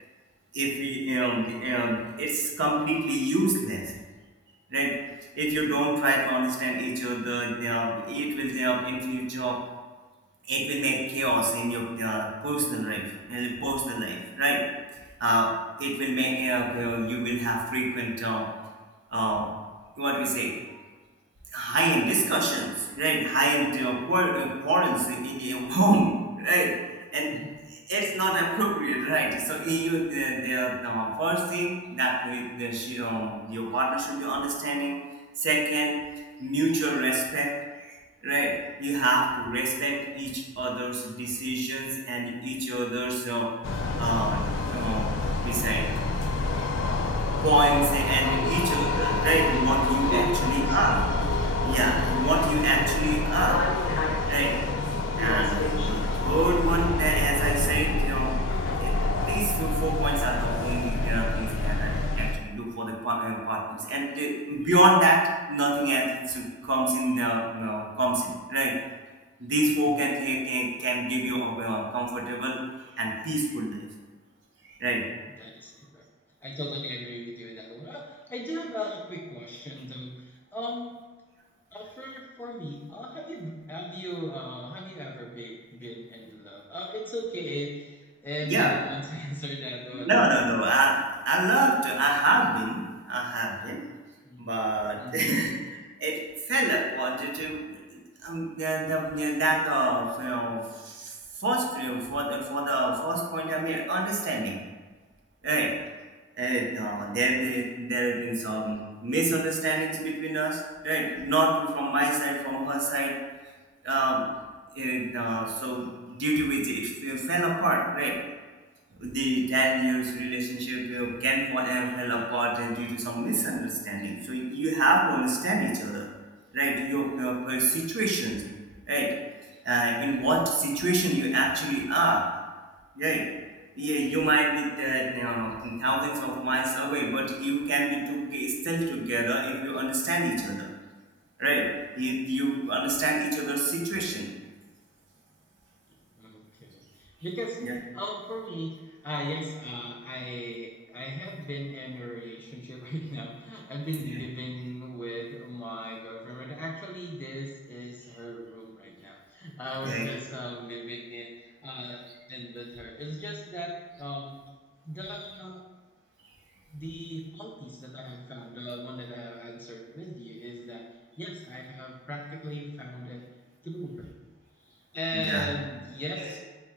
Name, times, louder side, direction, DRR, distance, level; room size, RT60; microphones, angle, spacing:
voice 1, 0.5-3.9 4.7-4.9 5.4-9.6 10.5-14.6 15.2-15.5 15.8-18.5 19.1-19.5 20.0-20.5 21.5-26.7 27.1-27.3 27.7-35.0 35.4-36.0 36.4-37.5 37.9-38.0 38.2-38.5 38.8-43.5 44.0-44.4 44.7-45.9 46.5-46.6 47.4-51.0 51.6-53.6 54.3-54.5 55.1-58.3 58.8-68.7 69.4-72.6 73.0-73.8 74.8-75.0 88.4-88.7 90.0-91.0 91.3-92.8 93.1-93.8 94.4-96.2 96.5-101.1 101.4-104.6 105.4-105.7 106.4-113.1 113.8-114.2 114.7-118.1 119.0-126.1 126.5-128.4 128.9-129.1 129.6-132.2 133.0-133.2 133.7-140.7 141.4-141.6 141.9-144.3 147.6-147.8 159.8-160.1 175.1-175.5 176.2-176.3, right 2 dB, 75° right, 0 dB, 0.7 m, -27 dB
subway train ride, 43.6-62.4, left 2 dB, 90° left, 0.4 m, -27 dB
voice 2, 50.1-50.8 52.5-52.8 69.9-70.0 75.4-76.0 76.4-80.9 81.7-90.2 94.2-94.5 95.0-95.4 146.2-162.0 162.3-163.7 164.0-164.4 164.8-165.6 166.7-170.8 171.2-173.2 173.6-174.1 174.7-176.4, equal, 10° left, -1 dB, 0.4 m, -38 dB
3.6 x 2.2 x 4.3 m, 1.3 s
head